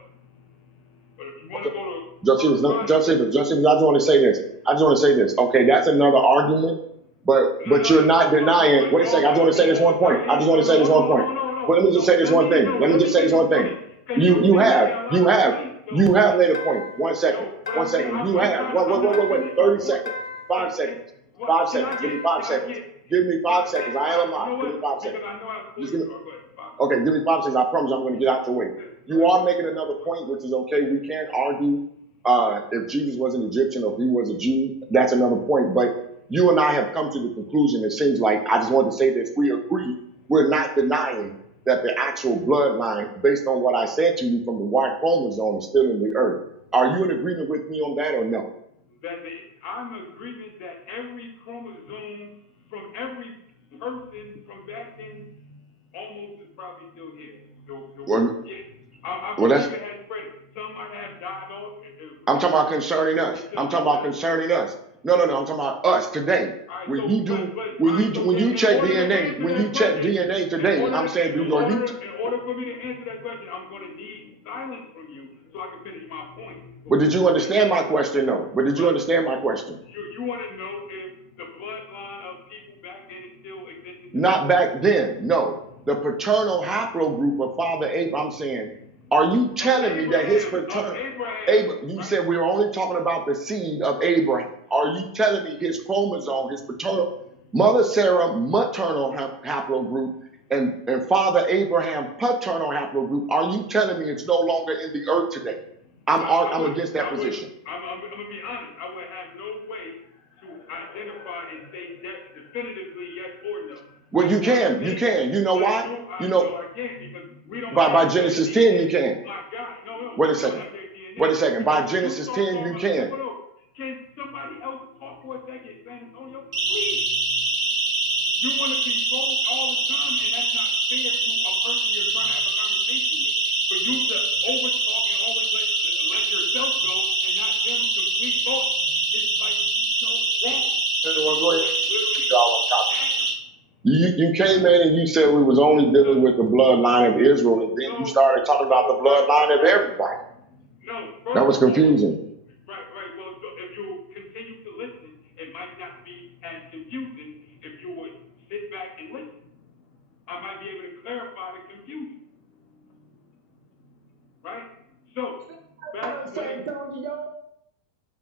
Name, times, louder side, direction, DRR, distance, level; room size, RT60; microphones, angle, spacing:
voice 1, 0.0-3.2 7.2-7.3 7.6-13.7 14.1-16.8 17.3-20.0 20.5-21.0 21.3-22.9 23.5-24.7 25.0-26.8 28.8-29.5 30.0-30.1 41.6-41.7 48.9-52.3 52.6-63.0 63.3-64.4 66.7-70.2 70.6-77.2 77.4-78.0 78.7-78.9 79.9-84.3 86.1-86.2 87.1-89.1 89.6-91.7 92.0-92.2 96.5-96.9 100.4-100.5 106.0-106.7 107.0-115.0 115.5-118.9 119.2-121.3 121.7-123.3 123.7-127.8 128.1-140.7 141.2-142.3 142.9-143.1 143.4-143.5 144.5-144.7 146.0-146.2 146.8-147.0 147.9-148.2 148.7-149.2 149.6-149.8 150.5-152.0 152.6-159.9 160.2-166.5, left 5 dB, 50° left, 3 dB, 0.7 m, -34 dB
voice 2, 2.2-4.4 4.6-6.8 7.2-11.2 11.7-13.7 14.2-15.5 15.9-17.3 17.7-20.0 20.5-20.9 21.5-22.6 23.1-24.9 25.8-26.0 26.8-28.7 29.1-31.8 32.2-35.9 36.3-40.0 40.3-41.3 41.7-46.3 46.7-48.5 58.1-58.3 59.4-59.6 62.3-64.7 65.0-66.5 66.9-67.5 67.8-71.8 76.9-79.8 84.1-85.5 85.9-88.7 89.1-91.0 91.5-94.5 94.7-97.1 97.5-100.1 100.5-105.6 106.1-107.3 114.1-115.8 116.2-116.5 117.7-119.2 120.2-120.6 121.2-123.1 141.0-141.9 142.3-142.8 143.8-150.1 151.3-152.2, right 3 dB, 15° right, 3 dB, 0.5 m, -20 dB
sound 1, 16.5-17.1 17.7-18.2 19.1-19.7 20.1-20.6 21.9-22.5 23.8-24.3, left 3 dB, 85° left, 0.4 m, -34 dB
Siren, 126.5-143.3, right 2 dB, 75° right, 1.1 m, -23 dB
voice 3, 165.8-167.3, right 4 dB, 60° right, 2 dB, 0.6 m, -32 dB
2.4 x 2.2 x 3.6 m, 0.74 s
hypercardioid pair, 100°, 3 cm